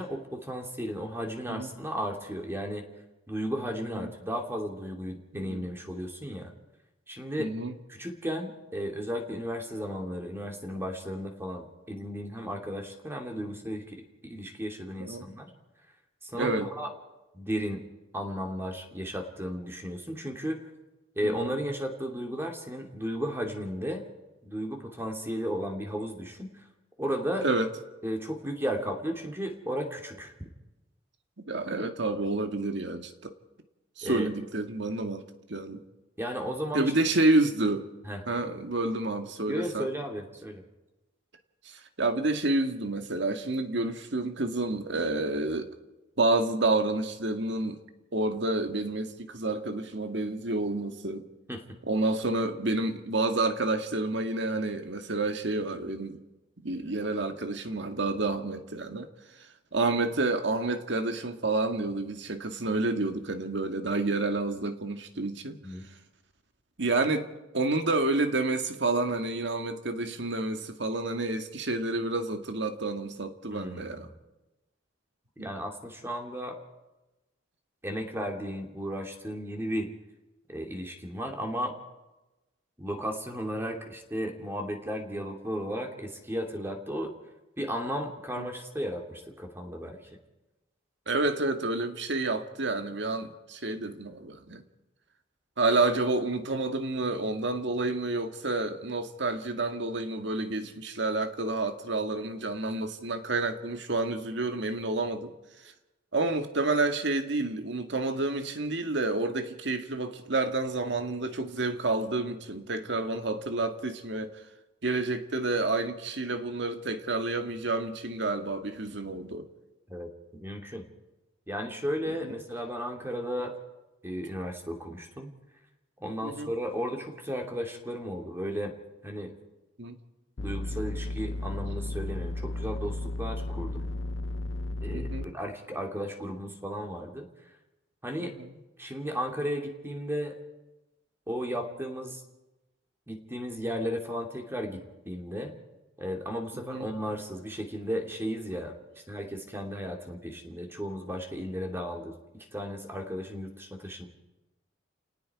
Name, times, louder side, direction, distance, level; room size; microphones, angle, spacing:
voice 1, 0.0-2.8 3.3-6.5 7.1-7.5 7.9-15.5 16.2-16.9 17.3-17.8 18.1-20.6 21.2-24.0 24.4-26.6 27.0-27.5 28.0-30.3 34.0-34.3 36.2-36.9 38.1-38.2 39.5-40.6 51.5-51.6 65.6-65.8 73.5-74.2 75.4-76.6 77.8-79.9 80.5-81.7 82.8-87.1 87.6-90.0 119.9-120.8 121.5-123.5 124.0-125.3 126.0-128.7 129.0-129.3 130.4-133.9 134.8-137.3 138.0-138.3 138.8-140.4 141.3-142.2 143.1-145.5 146.0-148.7 149.1-152.1 152.5-154.1, equal, 15° right, 2.5 m, -34 dB
voice 2, 5.3-5.6 7.4-7.7 15.0-15.3 16.4-16.7 21.2-21.6 27.4-27.7 31.5-33.3 34.0-35.8 36.7-37.9 38.3-39.9 41.7-45.8 46.2-47.8 48.1-51.3 51.9-56.2 56.6-59.1 59.7-65.6 66.8-67.3 67.5-74.1 75.4-75.5 88.4-88.5 91.1-94.6 95.6-105.3 106.1-114.4 114.8-119.5 122.2-122.4 126.2-126.5 129.8-130.0 134.9-135.3 138.2-138.5 146.6-146.9, right 2 dB, 65° right, 1.9 m, -29 dB
sound 1, 130.4-135.3, left 2 dB, 75° left, 0.6 m, -34 dB
30.0 x 18.5 x 4.8 m
head